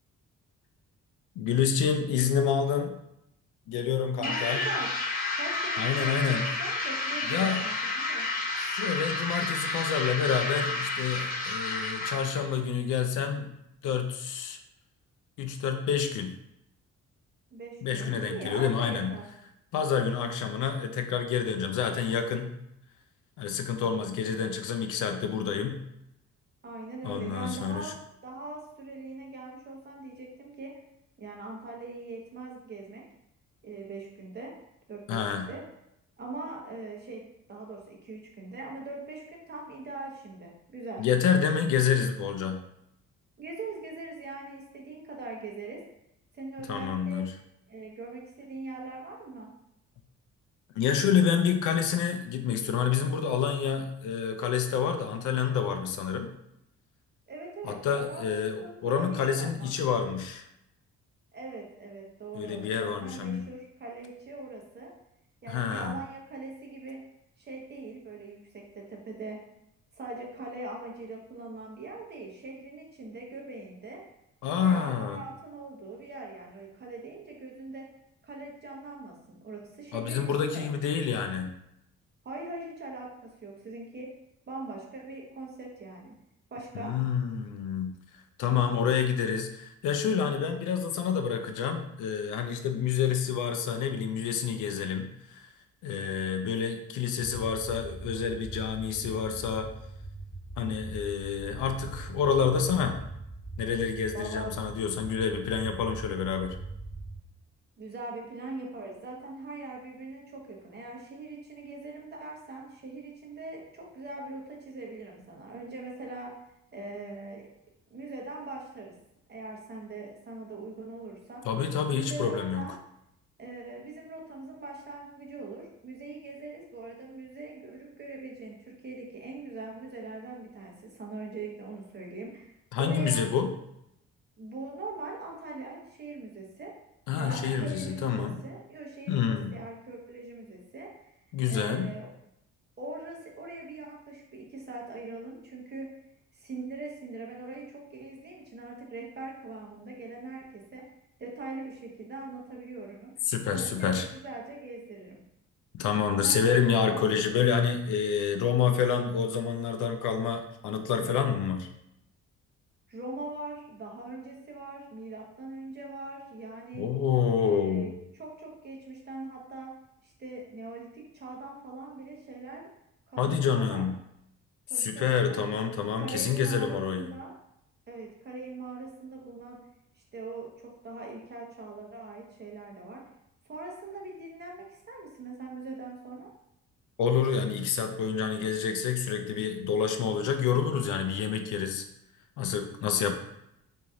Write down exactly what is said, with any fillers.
Gülisçiğim iznimi aldım. Geliyorum kanka. Nereden? Kaç gün Aynen aynen. gideceksin? Kaçına Ya gideceksin? Nereye? şöyle cumartesi pazarla beraber işte e, çarşamba günü gelsem dört üç dört beş gün. Beş Beş gün güne olur denk ya. geliyor değil mi? Anca Aynen. yeter. Pazar günü akşamına e, tekrar geri döneceğim. Zaten yakın. Hani sıkıntı olmaz. Geceden çıksam iki saatte buradayım. Aynen öyle. Ondan Yani sonra daha daha az süreliğine gelmiş olsan diyecektim ki yani Antalya'yı yetmez gezmek e, beş günde, dört beş günde. ha, Ama e, şey daha doğrusu iki üç günde ama dört beş gün tam ideal şimdi. Güzel. yeter değil mi? Gezeriz bolca. Gezeriz gezeriz yani istediğin kadar gezeriz. Senin özellikle Tamamdır. e, görmek istediğin yerler var mı? Ya şöyle ben bir kalesine gitmek istiyorum. Hani bizim burada Alanya e, kalesi de var da Antalya'nın da varmış sanırım. Evet evet Hatta e, orası oranın böyle kalesinin içi zaten. varmış. Evet, evet Öyle bir doğru. yer varmış Zaten hani. meşhur kale içi orası. Yani bir Ha, Alanya Kalesi gibi şey değil, böyle yüksekte tepede sadece kale amacıyla kullanılan bir yer değil. Şehrin içinde, göbeğinde bayağı aa, hayatın olduğu bir yer yani. Öyle kale deyince gözünde kale canlanmasın. Orası a, bizim şehrin içi buradaki gibi de. değil yani. Hayır hayır hiç alakası yok. Sizinki bambaşka bir konsept yani. Başka? Hmm, tamam oraya gideriz. Ya şöyle hani ben biraz da sana da bırakacağım. Ee, hani işte müzesi varsa ne bileyim müzesini gezelim. Ee, böyle kilisesi varsa, özel bir camisi varsa hani e, artık oralarda sana nereleri gezdireceğim Vallahi sana diyorsan güzel bir plan yapalım şöyle beraber. güzel bir plan yaparız. Zaten her yer birbirine çok yakın. Eğer şehir içini gezelim dersen, şehir içinde çok güzel bir rota çizebilirim sana. Önce mesela e, müzeden başlarız. Eğer sen de sana da uygun olursa. Tabii tabii hiç Müze problem zaten yok. e, bizim rotamızın başlangıcı olur. Müzeyi gezeriz. Bu arada müze görüp görebileceğin Türkiye'deki en güzel müzelerden bir tanesi. Sana öncelikle onu söyleyeyim. Hangi müze Oraya bu? bu normal Antalya Şehir Müzesi. Ha, şehir müzesi Arkeoloji Müzesi. tamam. Yok şehir müzesi değil, Hmm, arkeoloji müzesi. güzel. Ee, orası, oraya bir yaklaşık bir iki saat ayıralım. Çünkü sindire sindire ben orayı çok gezdiğim için artık rehber kıvamında gelen herkese detaylı bir şekilde anlatabiliyorum. Süper Ee, seni de süper. güzelce gezdiririm. Tamamdır. Severim ya arkeoloji. Böyle hani e, Roma falan o zamanlardan kalma anıtlar falan mı var? Roma var, daha öncesi var, milattan önce var. Yani Oo. e, çok çok geçmişten hatta işte Neolitik çağdan falan bile şeyler Hadi kalıntılar var. canım. Tabii tabii Süper bu tamam tamam. Kesin Karayın gezelim orayı. mağarasında evet Karayın mağarasında bulunan işte o çok daha ilkel çağlara ait şeyler de var. Sonrasında bir dinlenmek ister misin mesela müzeden sonra? Olur yani iki saat boyunca hani gezeceksek sürekli bir dolaşma olacak. Yoruluruz yani bir yemek yeriz. Nasıl nasıl yap?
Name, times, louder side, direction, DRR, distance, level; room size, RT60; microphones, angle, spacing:
voice 1, 1.4-3.0 3.7-4.6 5.8-6.4 7.3-7.6 8.6-13.5 13.8-14.6 15.4-16.3 17.8-19.1 19.7-22.5 23.4-25.8 27.0-27.9 35.1-35.5 41.0-42.6 46.7-47.3 50.8-56.3 57.6-60.4 62.3-63.4 65.5-66.0 74.4-75.2 79.9-81.5 86.7-87.9 88.4-95.5 95.8-99.7 100.6-103.0 103.6-106.6 121.4-122.6 132.7-133.5 137.1-138.4 139.1-139.6 141.3-141.9 153.3-154.1 155.8-161.7 166.7-168.0 173.2-174.0 174.7-177.1 187.0-191.8 192.4-193.1, left 7 dB, 80° left, 7 dB, 0.5 m, -28 dB
sound 1, 4.2-12.5, left 2 dB, 30° left, 0.9 m, -31 dB
voice 2, 4.2-5.0 5.3-8.3 17.5-19.3 26.6-27.9 28.2-30.8 31.2-33.0 33.6-34.5 34.9-35.6 36.2-41.0 43.4-45.8 46.3-47.2 47.7-49.5 57.3-59.7 61.3-64.9 65.4-67.0 67.4-69.4 70.0-74.0 74.6-77.9 78.2-80.7 82.2-84.1 84.5-86.1 86.5-86.9 104.1-104.5 107.8-116.3 116.7-117.5 117.9-118.9 119.3-121.4 121.9-122.8 123.4-133.2 134.4-136.7 137.2-141.1 141.5-142.1 142.8-145.9 146.3-150.8 151.2-153.1 153.5-155.2 156.2-157.0 162.9-166.9 167.3-167.9 168.2-169.7 170.0-172.7 173.1-173.9 174.7-175.4 176.0-177.3 177.9-179.6 180.1-183.0 183.4-186.3, right 3 dB, 35° right, -1 dB, 1.0 m, -41 dB
sound 2, 97.2-107.2, right 2 dB, ahead, 1.1 m, -41 dB
3.0 x 2.7 x 3.7 m, 0.81 s
cardioid pair, 90°, 30 cm